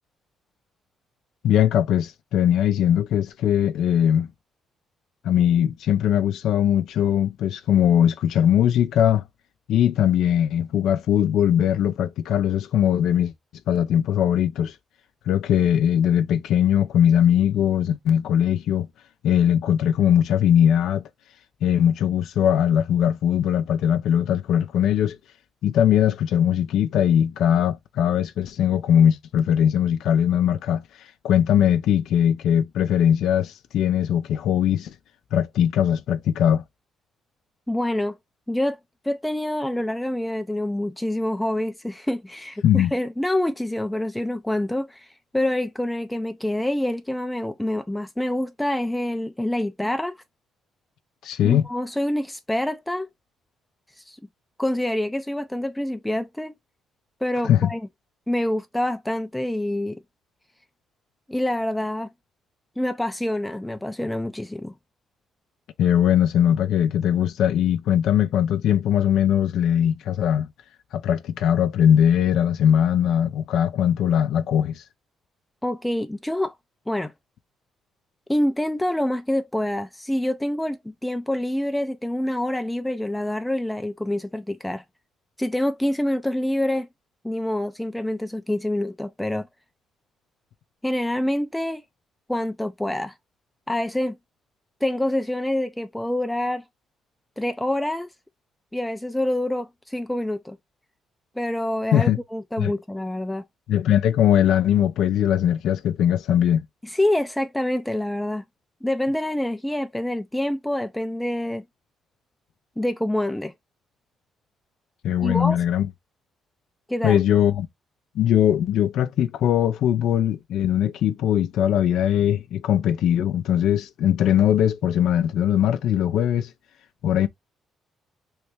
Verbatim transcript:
Bianca, pues te venía diciendo que es que eh, a mí siempre me ha gustado mucho, pues como escuchar música y también jugar fútbol, verlo, practicarlo. Eso es como de mis pasatiempos favoritos. Creo que eh, desde pequeño con mis amigos en el colegio eh, le encontré como mucha afinidad, eh, mucho gusto a- al jugar fútbol, al patear la pelota, al correr con ellos y también a escuchar musiquita y cada, cada vez pues tengo como mis preferencias musicales más marcadas. Cuéntame de ti, ¿qué, qué preferencias tienes o qué hobbies practicas o has practicado? Bueno, yo, yo he tenido a lo largo de mi vida he tenido muchísimos hobbies, Mm. pero- no muchísimos, pero sí unos cuantos, pero el con el que me quedé y el que más me, gu- me- más me gusta es, el, es la guitarra. Sí, No soy una experta, s- consideraría que soy bastante principiante, pero pues me gusta bastante y, y la verdad me apasiona, me apasiona muchísimo. qué bueno, se nota que, que te gusta. Y cuéntame cuánto tiempo más o menos le dedicas a, a practicar o aprender a la semana o cada cuánto la, la coges. Ok, yo, bueno. Intento lo más que pueda. Si yo tengo el tiempo libre, si tengo una hora libre, yo la agarro y, la, y comienzo a practicar. Si tengo quince minutos libres, ni modo, simplemente esos quince minutos, pero generalmente cuanto pueda. A veces tengo sesiones de que puedo durar tres horas y a veces solo duro cinco minutos, pero es algo que me gusta De- mucho, la verdad. Depende como del ánimo, pues, y de las energías que tengas también. Sí, exactamente, la verdad. Depende de la energía, depende del tiempo, depende de cómo ande. Qué ¿Y bueno, me vos? alegra. ¿Qué Pues tal? yo, yo, yo practico fútbol en un equipo y toda la vida he, he competido. Entonces entreno dos veces por semana, entreno los martes y los jueves, hora y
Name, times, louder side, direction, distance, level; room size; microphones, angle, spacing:
voice 1, 1.4-4.3 5.2-9.2 9.7-13.3 13.7-14.7 15.3-18.9 19.2-21.0 21.6-25.2 25.6-30.8 31.2-34.9 35.3-36.6 42.6-42.9 51.2-51.7 57.4-57.7 65.8-70.5 70.9-74.8 101.9-102.2 102.6-102.7 103.7-106.6 115.0-115.9 117.0-117.7 118.2-126.5 127.0-127.3, left 10 dB, 80° left, 0.4 m, -20 dB
voice 2, 37.7-38.2 38.5-38.8 39.0-45.1 45.3-50.2 51.4-53.1 54.0-54.2 54.6-56.5 57.2-57.8 58.3-60.0 61.3-62.1 62.8-64.7 75.6-76.6 76.9-77.1 78.3-84.8 85.4-86.9 87.2-89.5 90.8-91.8 92.3-93.1 93.7-94.2 94.8-96.6 97.4-98.1 98.7-100.6 101.4-103.4 106.8-108.4 108.8-111.6 112.8-113.5 115.2-115.6 116.9-117.2, left 1 dB, 5° left, 0.4 m, -26 dB
3.2 x 3.0 x 3.2 m
cardioid pair, 90°, 0 cm